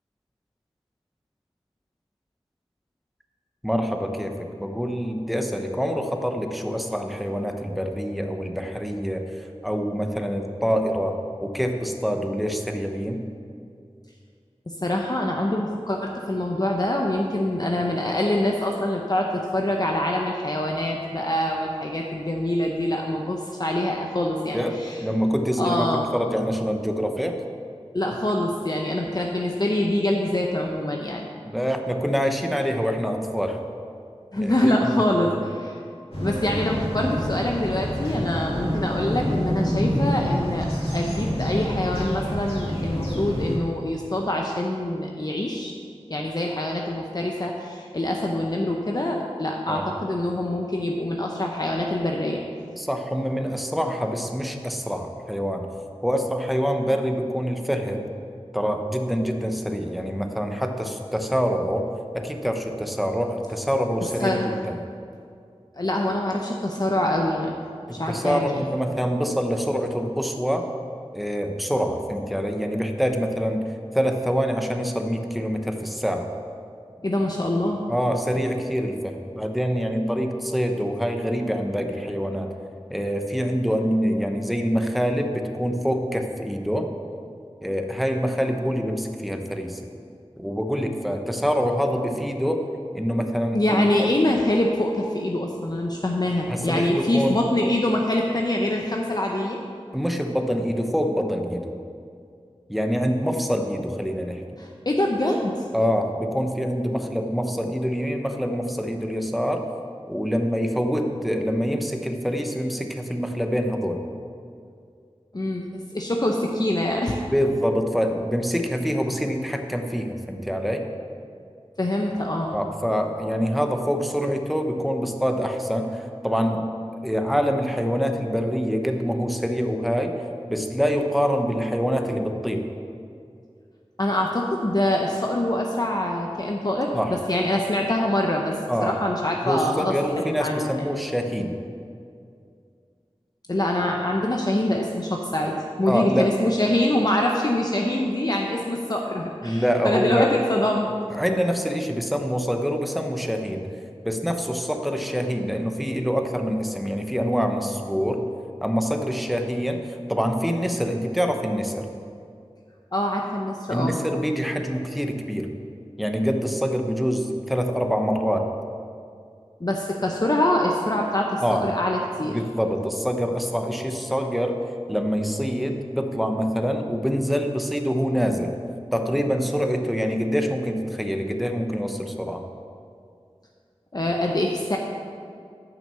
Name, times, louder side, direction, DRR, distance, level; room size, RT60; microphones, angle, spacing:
voice 1, 3.6-11.2 11.4-13.2 24.5-25.9 26.1-27.3 31.4-33.6 34.4-35.3 49.7-49.9 52.8-55.7 56.0-58.0 58.5-61.9 62.1-64.4 64.7-64.8 67.9-70.7 71.1-73.6 73.9-76.3 77.9-82.5 82.9-86.9 87.6-89.8 90.4-92.6 92.9-93.8 96.5-97.4 99.9-101.7 102.7-104.4 105.7-109.7 110.1-114.0 117.3-120.8 122.5-126.6 126.9-130.1 130.5-132.6 136.9-137.2 138.7-138.9 139.4-141.5 145.9-146.3 149.4-150.3 151.1-153.6 154.0-158.2 158.6-161.9 163.7-165.5 166.0-168.5 171.4-171.6 172.2-174.6 174.9-178.5 178.9-182.4, equal, ahead, 4 dB, 0.9 m, -25 dB
voice 2, 14.7-25.0 25.6-26.1 27.9-31.3 34.3-35.7 36.2-40.7 40.9-45.7 46.1-52.4 64.2-64.5 65.8-67.5 67.9-68.7 77.0-77.8 93.5-99.6 104.6-105.7 115.3-117.2 121.8-122.6 134.0-139.9 140.3-140.8 143.5-150.9 162.9-164.0 169.6-172.4 183.9-184.8, left 1 dB, 40° left, 0 dB, 0.7 m, -25 dB
sound 1, 36.1-43.6, equal, 65° left, 2.4 m, -27 dB
9.1 x 5.8 x 6.9 m, 2.3 s
wide cardioid pair, 50°, 11 cm